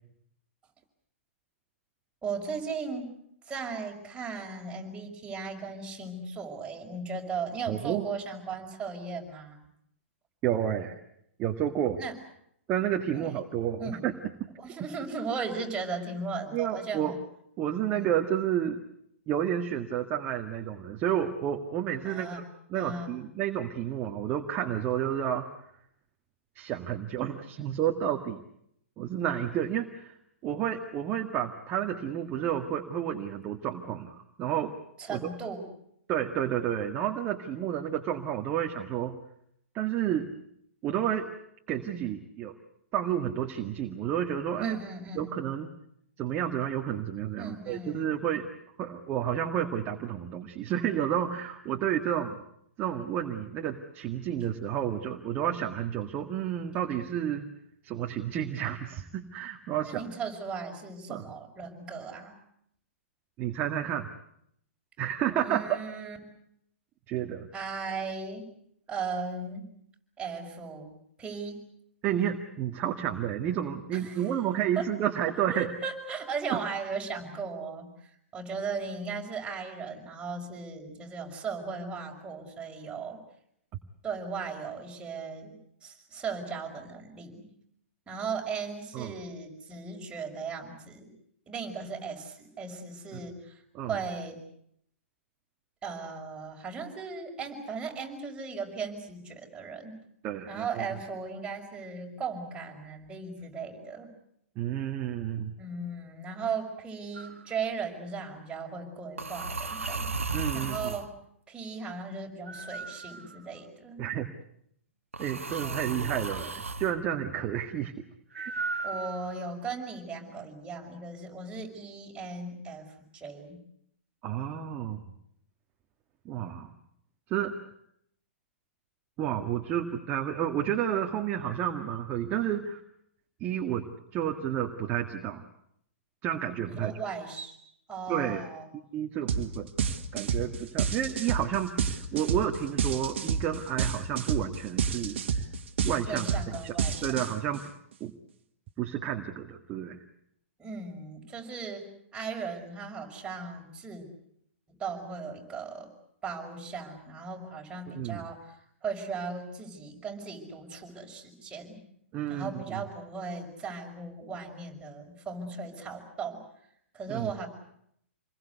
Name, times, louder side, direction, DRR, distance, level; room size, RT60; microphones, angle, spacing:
voice 1, 2.2-3.1 3.5-9.6 12.0-12.1 13.1-13.3 13.8-14.0 14.6-17.2 17.9-18.1 22.0-22.4 22.7-23.2 35.0-35.7 44.6-45.2 47.4-48.1 59.8-62.4 65.4-66.2 67.5-68.5 68.9-69.7 70.2-70.9 71.2-71.6 73.9-74.2 74.8-74.9 75.5-83.2 84.0-87.5 88.1-91.1 91.5-94.4 95.8-99.9 100.5-104.1 105.6-110.1 110.5-111.1 111.5-114.1 115.6-116.2 118.8-122.9 123.1-123.6 136.8-137.6 137.9-138.7 146.0-147.3 150.6-154.1 154.8-155.9 156.2-158.6 158.8-161.8 162.3-166.4 166.9-167.5, right 4 dB, 15° right, 1 dB, 5.9 m, -37 dB
voice 2, 7.7-8.1 10.4-11.0 11.4-12.0 12.7-14.1 16.5-17.2 17.6-18.8 19.3-22.3 22.7-25.5 26.6-28.4 29.0-30.2 30.4-34.7 35.1-35.2 36.1-39.2 39.7-40.3 40.8-41.3 41.7-42.5 42.9-44.8 45.2-45.7 46.2-48.5 48.8-52.4 52.8-57.5 57.8-60.0 61.1-61.2 63.4-64.1 65.0-65.6 67.1-67.5 72.0-75.7 88.9-89.2 93.1-93.2 93.7-94.0 100.2-100.9 104.6-105.5 110.3-110.9 114.0-114.3 115.2-117.9 118.3-118.5 124.2-125.0 126.3-126.7 127.3-127.6 129.2-132.8 133.4-135.4 136.2-136.9 138.1-138.5 138.9-139.7 140.1-145.4 145.8-146.3 146.6-146.7 147.0-147.6 148.0-148.1 148.8-150.0 157.9-158.3 162.1-162.8 167.1-167.3, right 10 dB, 30° right, 4 dB, 2.0 m, -30 dB
sound 1, 107.2-107.5 109.2-111.1 112.5-113.6 115.1-116.9 118.3-119.5, right 3 dB, 85° right, 1.6 m, -35 dB
sound 2, 139.3-139.5 139.8-147.6, right 6 dB, 60° right, 2.1 m, -29 dB
28.5 x 21.5 x 8.3 m, 0.73 s
figure-of-eight pair, 115°, 7 cm